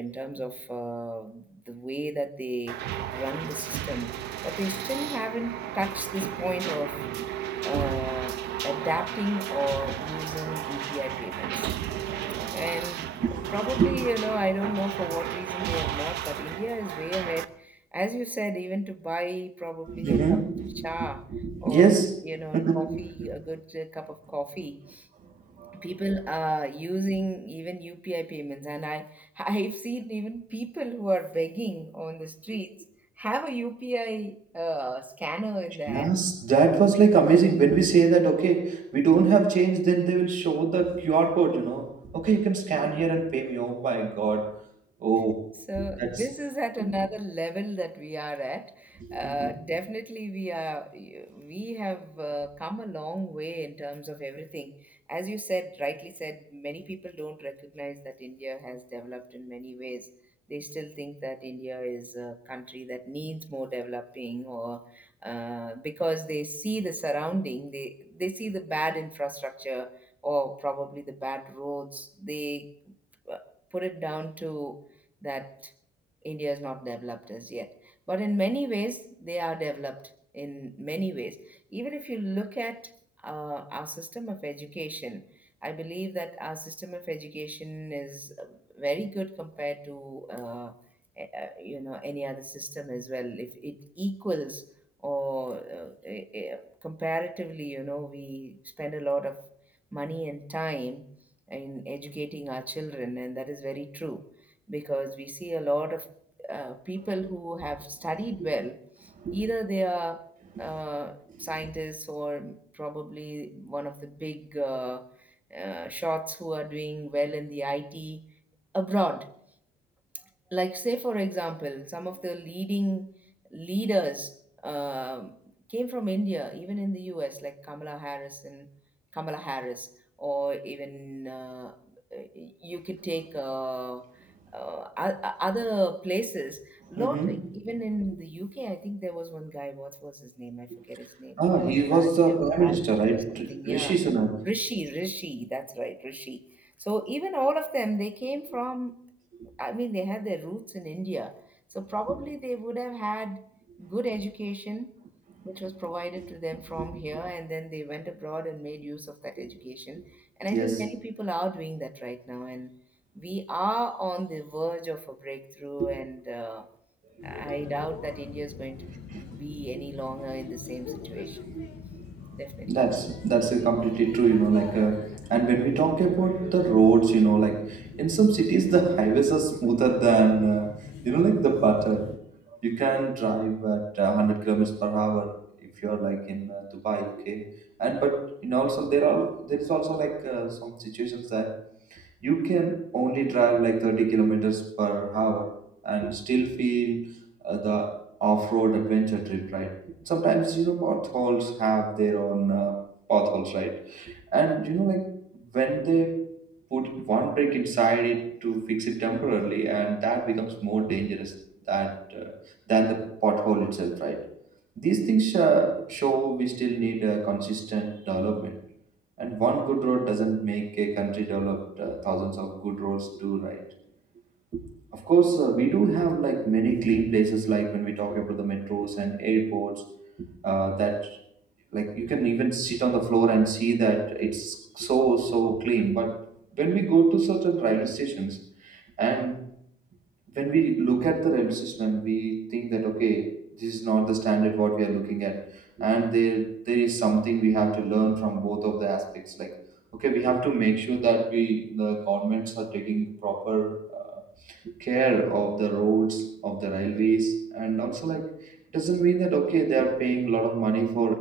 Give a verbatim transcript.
in terms of uh, the way that they run the system, but they still haven't touched this point of uh, adapting or using U P I payments. And probably, you know, I don't know for what reason they have not, but India is way ahead. As you said, even to buy probably a cup of Mhm. cha or, Yes. you know, coffee, a good uh, cup of coffee, people are using even U P I payments, and I I've seen even people who are begging on the streets have a U P I uh, scanner in their hand. Yes, that was like amazing. When we say that, okay, we don't have change, then they will show the Q R code, you know. Okay, you can scan here and pay me. Oh my God. Oh, So this that's. is at another level that we are at. Uh, definitely, we are we have uh, come a long way in terms of everything. As you said, rightly said, many people don't recognize that India has developed in many ways. They still think that India is a country that needs more developing, or uh, because they see the surrounding, they they see the bad infrastructure or probably the bad roads. They uh, put it down to that India is not developed as yet. But in many ways, they are developed in many ways. Even if you look at uh, our system of education, I believe that our system of education is very good compared to uh, eh, uh, you know any other system as well. If it equals or uh, eh, eh, comparatively, you know, we spend a lot of money and time in educating our children, and that is very true because we see a lot of uh, people who have studied well, either they are uh, scientists or probably one of the big uh, uh, shots who are doing well in the I T abroad. Like, say, for example, some of the leading leaders um came from India, even in the U S, like Kamala Harris and Kamala Harris, or even uh, you could take uh, uh, o- other places. Lot, Mm-hmm. even in the U K, I think there was one guy. What was his name? I forget his name. Ah, he Uh, was the prime minister, Yogi or right? something. Yeah, Rishi Sunak. Rishi, Rishi. That's right, Rishi. So even all of them, they came from, I mean, they had their roots in India. So probably they would have had good education, which was provided to them from here, and then they went abroad and made use of that education. And I think Yes. many people are doing that right now, and we are on the verge of a breakthrough. And uh, I doubt that India is going to be any longer in the same situation. Definitely. That's that's a completely true, you know. Like, uh, and when we talk about the roads, you know, like in some cities the highways are smoother than, uh, you know, like the butter. You can drive at uh, one hundred kilometers per hour if you're like in uh, Dubai, okay. And but you know, also there are there is also like uh, some situations that you can only drive like thirty kilometers per hour and still feel uh, the off-road adventure trip, right? Sometimes, you know, potholes have their own uh, potholes, right? And you know, like when they put one brick inside it to fix it temporarily, and that becomes more dangerous that uh, than the pothole itself, right? These things uh, show we still need a consistent development, and one good road doesn't make a country developed. Uh, thousands of good roads do, right? Of course, uh, we do have like many clean places, like when we talk about the metros and airports, uh, that like you can even sit on the floor and see that it's so so clean. But when we go to certain railway stations, and when we look at the railway station and we think that okay, this is not the standard what we are looking at, and there there is something we have to learn from both of the aspects. Like, okay, we have to make sure that we the governments are taking proper uh, care of the roads of the railways, and also like it doesn't mean that okay they are paying a lot of money for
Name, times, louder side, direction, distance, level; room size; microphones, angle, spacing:
voice 1, 0.0-4.1 4.4-7.1 7.6-8.4 8.6-11.7 12.0-12.1 12.5-13.2 13.5-20.4 20.8-21.2 21.6-21.9 22.2-25.1 25.7-32.8 33.2-36.2 45.7-60.1 60.5-69.9 70.2-72.7 73.3-73.5 73.7-74.8 75.2-75.7 76.2-80.0 80.3-82.9 83.2-85.2 85.6-90.7 91.2-94.6 95.0-99.4 99.9-101.1 101.5-104.2 104.7-106.1 106.4-110.2 110.6-115.1 115.5-118.2 118.7-119.3 120.5-123.1 123.5-124.3 124.6-125.4 125.7-128.7 129.1-129.9 130.2-131.8 132.1-134.1 134.5-141.4 141.9-144.0 144.4-149.0 149.6-151.3 151.7-153.5 153.8-154.9 155.4-162.7 163.2-166.7 167.2-171.4 172.3-172.7, right 1 dB, 10° right, 1.7 m, -33 dB
sound 1, 2.7-17.4, right 12 dB, 80° right, 1.0 m, -33 dB
voice 2, 11.9-12.6 13.2-13.5 13.8-13.9 19.9-22.1 22.5-23.3 25.6-25.8 35.9-44.6 45.0-45.4 45.8-46.3 46.8-46.9 49.1-49.5 109.2-109.4 137.0-137.3 140.7-140.8 141.4-144.5 156.2-156.3 157.1-157.2 159.4-159.5 160.5-160.8 165.8-165.9 167.3-167.6 169.1-169.2 171.2-171.7 172.7-182.1 182.6-185.4 185.8-187.4 187.8-191.5 191.9-195.6 195.8-197.2 197.4-199.8 200.0-205.1 205.4-206.3 206.7-211.4 211.7-212.3 212.7-214.3 214.8-218.6 219.2-223.6 224.5-224.6 224.9-229.8 230.4-231.2 231.7-236.2 236.6-239.5 240.3-249.5 249.9-261.1, right 5 dB, 50° right, 6.3 m, -25 dB
sound 2, 167.2-182.2, left 6 dB, 85° left, 3.3 m, -42 dB
21.0 x 15.0 x 3.8 m
cardioid pair, 110°, 17 cm